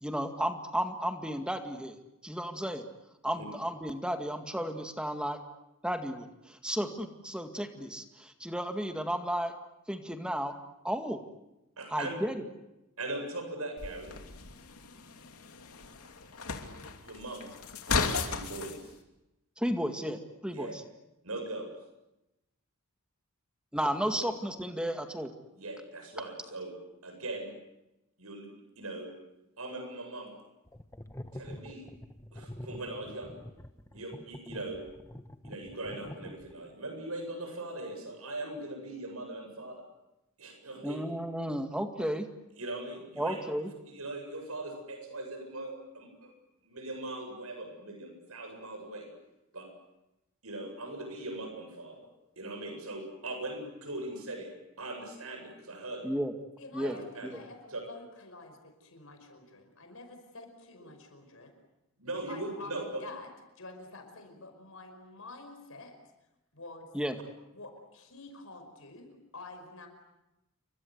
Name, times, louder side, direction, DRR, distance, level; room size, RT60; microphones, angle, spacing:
voice 1, 0.0-1.9 2.2-2.8 3.2-5.4 5.8-9.5 9.9-10.5 10.8-11.2 11.9-12.5 19.6-20.8 23.7-25.3 40.8-42.3 43.2-43.7 56.0-56.3 56.7-57.0 57.2-57.4 66.9-67.1, equal, 5° right, 6 dB, 2.0 m, -33 dB
voice 2, 11.8-12.1 13.0-14.1 17.0-17.5 17.9-18.9 20.5-20.8 21.2-21.7 24.1-24.2 25.5-26.7 27.0-27.5 28.2-28.5 28.8-29.1 29.6-30.3 31.3-31.9 32.3-33.3 33.9-34.8 35.4-39.8 40.4-41.0 42.6-43.4 43.9-46.3 46.6-49.1 49.5-49.7 50.4-52.1 52.4-54.5 54.8-56.1 56.8-57.3 57.7-57.8 62.0-63.0, right 2 dB, 85° right, 4 dB, 8.0 m, -40 dB
sound 1, 13.8-18.8, left 4 dB, 90° left, 2.9 m, -35 dB
sound 2, 30.7-36.8, left 1 dB, 15° left, 1.2 m, -46 dB
voice 3, 56.6-61.5 62.3-63.3 63.6-65.9 66.5-66.9 67.5-69.9, left 2 dB, 70° left, 5 dB, 5.3 m, -48 dB
29.5 x 24.0 x 8.1 m, 0.93 s
head